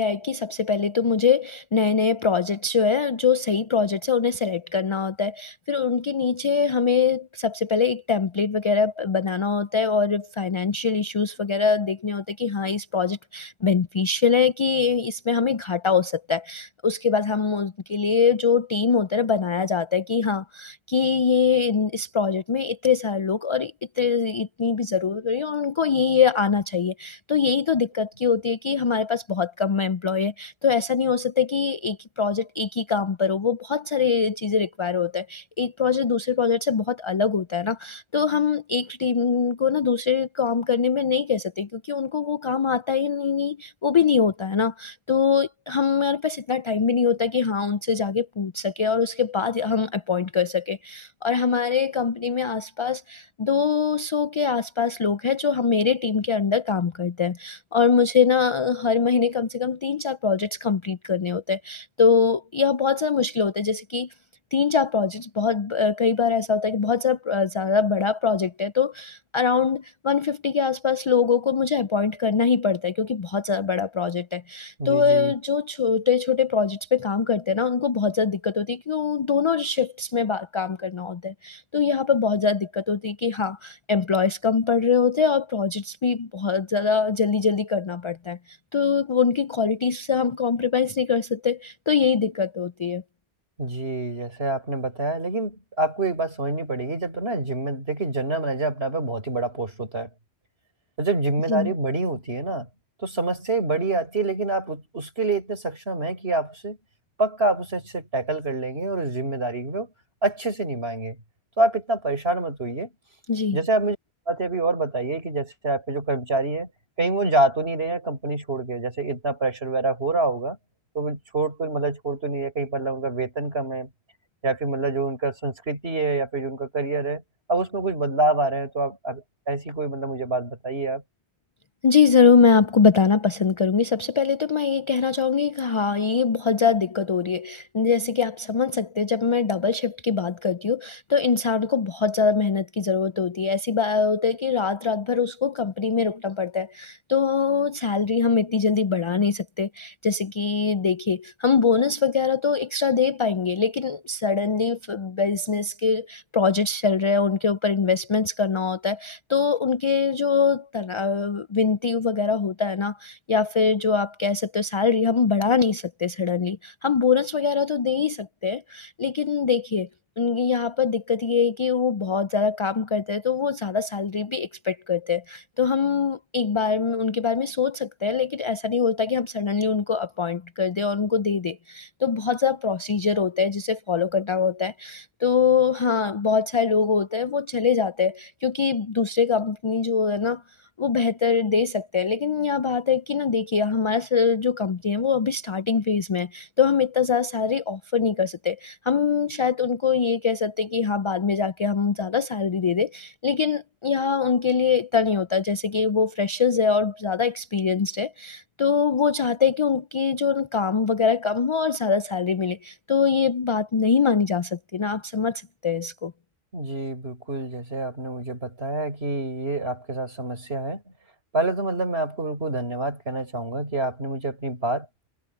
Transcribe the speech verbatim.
है कि सबसे पहले तो मुझे नए-नए प्रोजेक्ट्स जो है, जो सही प्रोजेक्ट्स हैं उन्हें सेलेक्ट करना होता है। फिर उनके नीचे हमें सबसे पहले एक टेम्पलेट वगैरह ब बनाना होता है और फाइनेंशियल इश्यूज़ वगैरह देखने होते हैं कि हाँ, इस प्रोजेक्ट बेनिफिशियल है कि इसमें हमें घाटा हो सकता है। उसके बाद हम उनके लिए जो टीम होता है ना बनाया जाता है कि हाँ, कि ये इन इस प्रोजेक्ट में इतने सारे लोग और इतने इतनी भी ज़रूरत है और उनको ये-ये आना चाहिए। तो यही तो दिक्कत की होती है कि हमारे पास बहुत कम एम्प्लॉयी है, तो ऐसा नहीं हो सकता कि एक ही प्रोजेक्ट एक ही काम पर हो, वो बहुत सारे चीज़ें रिक्वायर होता है। एक प्रोजेक्ट दूसरे प्रोजेक्ट से बहुत अलग होता है ना, तो हम एक टीम को ना दूसरे काम करने में नहीं कह सकते क्योंकि उनको वो काम आता ही नहीं नहीं, वो भी नहीं होता है ना। तो हमारे पास इतना टाइम भी नहीं होता कि हाँ, उनसे जाके पूछ सकें और उसके बाद हम अपॉइंट कर सकें। और हमारे कंपनी में आस-पास दो सौ के आस-पास लोग हैं जो हम मेरे टीम के अंडर काम करते हैं और मुझे ना हर महीने कम से कम तीन चार प्रोजेक्ट्स कंप्लीट करने होते हैं। तो यह बहुत ज़्यादा मुश्किल होता है जैसे कि तीन चार प्रोजेक्ट्स बहुत ब कई बार ऐसा होता है कि बहुत ज़्यादा ज़्यादा बड़ा प्रोजेक्ट है तो अराउंड वन फिफ्टी के आस-पास लोगों को मुझे अपॉइंट करना ही पड़ता है क्योंकि बहुत ज़्यादा बड़ा प्रोजेक्ट है। तो जी, जी। जो छोटे-छोटे प्रोजेक्ट्स पे काम करते हैं ना, उनको बहुत ज़्यादा दिक्कत होती है क्यों दोनों शिफ्ट्स में बा काम करना होता है। तो यहाँ पे बहुत ज़्यादा दिक्कत होती है कि हाँ, एम्प्लॉइज़ कम पड़ रहे होते हैं और प्रोजेक्ट्स भी बहुत ज़्यादा जल्दी-जल्दी करना पड़ता है। तो वो उनकी क्वालिटीज़ से हम कॉम्प्रोमाइज़ नहीं कर सकते, तो यही दिक्कत होती है। जी, जैसे आपने बताया लेकिन आपको एक बात समझनी पड़ेगी जब तो ना जिम्मे देखिए जनरल मैनेजर अपने आप में बहुत ही बड़ा पोस्ट होता है। तो जब ज़िम्मेदारी जी। बड़ी होती है ना, तो समस्याएँ बड़ी आती है लेकिन आप उस उसके लिए इतने सक्षम हैं कि आप उसे पक्का आप उसे अच्छे से टैकल कर लेंगे और उस ज़िम्मेदारी को अच्छे से निभाएँगे। तो आप इतना परेशान मत होइए। जी। जैसे आप मुझे बातें अभी और बताइए कि जैसे आपके जो कर्मचारी हैं, कहीं वो जा तो नहीं रहे हैं कंपनी छोड़ के? जैसे इतना प्रेशर वगैरह हो रहा होगा, तो वो छोड़ तो मतलब छोड़ तो नहीं रहे, कहीं मतलब उनका वेतन कम है या फिर मतलब जो उनका संस्कृति है या फिर जो उनका करियर है, अब उसमें कुछ बदलाव आ रहे हैं, तो आप अब ऐसी कोई मतलब मुझे बात बताइए आप? जी, ज़रूर मैं आपको बताना पसंद करूँगी। सबसे पहले तो मैं ये कहना चाहूँगी कि हाँ, ये बहुत ज़्यादा दिक्कत हो रही है। जैसे कि आप समझ सकते हैं जब मैं डबल शिफ्ट की बात करती हूँ, तो इंसान को बहुत ज़्यादा मेहनत की ज़रूरत होती है। ऐसी बा होता है कि रात-रात भर उसको कंपनी में रुकना पड़ता है। तो सैलरी हम इतनी जल्दी बढ़ा नहीं सकते। जैसे कि देखिए, हम बोनस वग़ैरह तो एक्स्ट्रा दे पाएँगे, लेकिन सडनली फ बिज़नेस के प्रोजेक्ट्स चल रहे हैं, उनके ऊपर इन्वेस्टमेंट्स करना होता है, तो उनके जो तना विनती वगैरह होता है ना या फिर जो आप कह सकते हो सैलरी हम बढ़ा नहीं सकते सडनली। हम बोनस वगैरह तो दे ही सकते हैं, लेकिन देखिए उन यहाँ पर दिक्कत ये है कि वो बहुत ज़्यादा काम करते हैं, तो वो ज़्यादा सैलरी भी एक्सपेक्ट करते हैं। तो हम एक बार में उनके बारे में सोच सकते हैं, लेकिन ऐसा नहीं होता कि हम सडनली उनको अपॉइंट कर दें और उनको दे दें। तो बहुत ज़्यादा प्रोसीजर होता है जिसे फ़ॉलो करना होता है। तो हाँ, बहुत सारे लोग होते हैं वो चले जाते हैं क्योंकि दूसरे कंपनी जो है ना वो बेहतर दे सकते हैं। लेकिन यहाँ बात है कि ना देखिए हमारा स जो कंपनी है वो अभी स्टार्टिंग फ़ेज़ में है, तो हम इतना ज़्यादा सैलरी ऑफ़र नहीं कर सकते। हम शायद उनको ये कह सकते हैं कि हाँ, बाद में जाके हम ज़्यादा सैलरी दे दें, लेकिन यहाँ उनके लिए इतना नहीं होता। जैसे कि वो फ्रेशर्स है और ज़्यादा एक्सपीरियंस्ड है, तो वो चाहते हैं कि उनकी जो काम वग़ैरह कम हो और ज़्यादा सैलरी मिले। तो ये बात नहीं मानी जा सकती ना, आप समझ सकते हैं इसको। जी, बिल्कुल, जैसे आपने मुझे बताया कि ये आपके साथ समस्या है। पहले तो मतलब मैं आपको बिल्कुल धन्यवाद कहना चाहूँगा कि आपने मुझे अपनी बात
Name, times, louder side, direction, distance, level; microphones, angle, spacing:
voice 1, 0.0-64.1 64.5-93.0 101.5-101.7 113.3-113.6 131.8-169.9 170.2-190.4 190.8-216.1, left 6 dB, 45° left, 0.4 m, -23 dB
voice 2, 74.8-75.3 93.6-100.1 101.0-102.7 103.0-106.8 107.2-109.9 110.2-111.2 111.6-112.9 113.5-114.0 114.3-116.7 117.0-120.6 120.9-123.9 124.4-127.2 127.5-131.0 216.5-220.8 221.3-224.9, right 2 dB, 70° right, 5.0 m, -26 dB
omnidirectional pair, 1.1 m